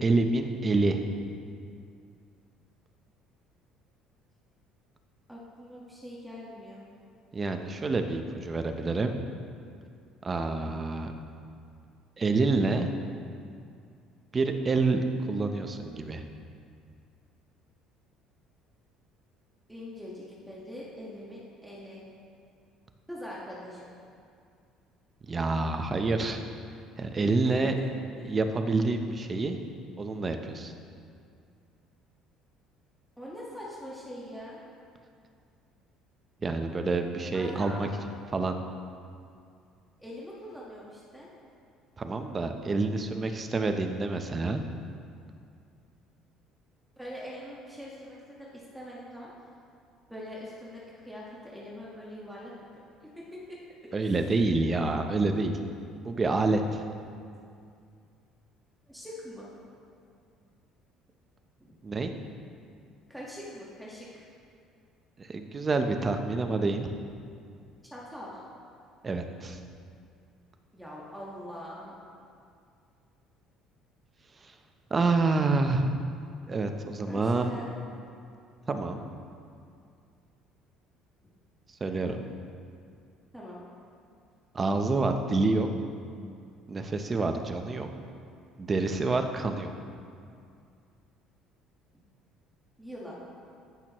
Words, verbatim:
Elimin eli. Aklıma bir şey gelmiyor. Yani şöyle bir ipucu verebilirim. Aa, elinle bir el kullanıyorsun gibi. İncecik beli, elimin eli. Kız arkadaşım. Ya hayır. Yani elinle yapabildiğin bir şeyi onunla yapıyorsun. O ne saçma şey ya? Yani böyle bir şey almak için falan. Elimi kullanıyorum işte. Tamam da elini sürmek istemediğinde mesela. Böyle elime bir şey sürmek istedim, istemediğim zaman böyle üstümdeki kıyafeti elime böyle yuvarlak yapıyorum. Öyle değil ya, öyle değil. Bu bir alet. Kaşık mı? Ne? Kaşık mı? Kaşık. E, güzel bir tahmin ama değil. Çatal. Evet. Ya Allah. Ah, evet o zaman Kaşığı. tamam. Söylüyorum. Tamam. Ağzı var, dili yok. Nefesi var, canı yok. Derisi var, kanı yok. Yılan.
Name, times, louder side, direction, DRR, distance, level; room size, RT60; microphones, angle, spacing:
voice 1, 0.0-1.0 7.3-9.2 10.2-11.1 12.2-12.9 14.3-16.2 25.3-26.4 27.0-27.7 28.2-29.6 30.0-30.7 36.4-37.9 38.3-38.6 42.0-44.6 53.9-55.6 56.0-56.8 61.8-62.1 65.2-66.9 69.0-69.6 74.5-74.6 74.9-75.9 76.5-77.5 78.7-79.0 81.8-82.2 84.5-85.7 86.7-87.9 88.6-89.7, right 3 dB, 25° right, 6 dB, 0.7 m, -27 dB
voice 2, 5.3-6.8 19.7-22.0 23.1-23.9 27.3-28.3 33.2-34.6 37.3-37.8 40.0-41.3 47.0-49.3 50.1-52.5 53.0-54.1 58.9-59.5 61.6-61.7 63.1-64.3 67.9-68.4 70.7-72.0 77.0-77.7 83.3-83.6 92.8-93.2, equal, ahead, -6 dB, 1.5 m, -43 dB
14.5 x 6.2 x 3.1 m, 2.3 s
cardioid pair, 105°, 0 cm